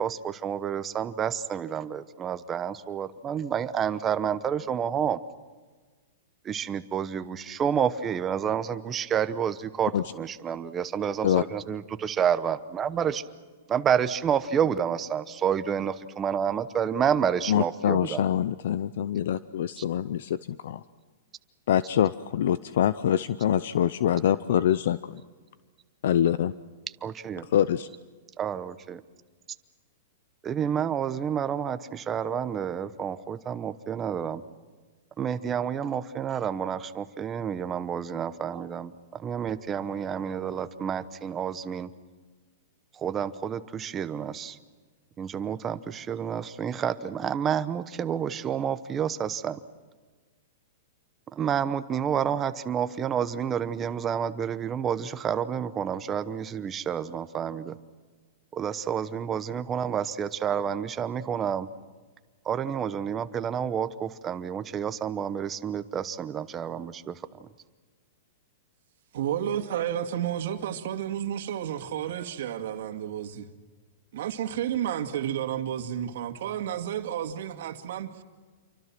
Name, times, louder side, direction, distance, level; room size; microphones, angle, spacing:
voice 1, 0.0-5.2 6.4-13.2 13.7-18.2 19.8-19.9 27.0-27.5 28.4-29.0 30.4-34.4 35.2-41.9 43.0-44.6 45.2-49.6 51.4-57.8 58.5-61.7 62.4-67.2, right 8 dB, 20° right, 0.9 m, -29 dB
voice 2, 17.5-20.8 21.7-25.2 26.0-26.5 27.5-27.9, left 10 dB, 65° left, 0.7 m, -25 dB
voice 3, 69.1-73.5 74.1-78.2, right 10 dB, 65° right, 2.2 m, -31 dB
28.5 x 24.5 x 6.0 m
supercardioid pair, 160°, 0 cm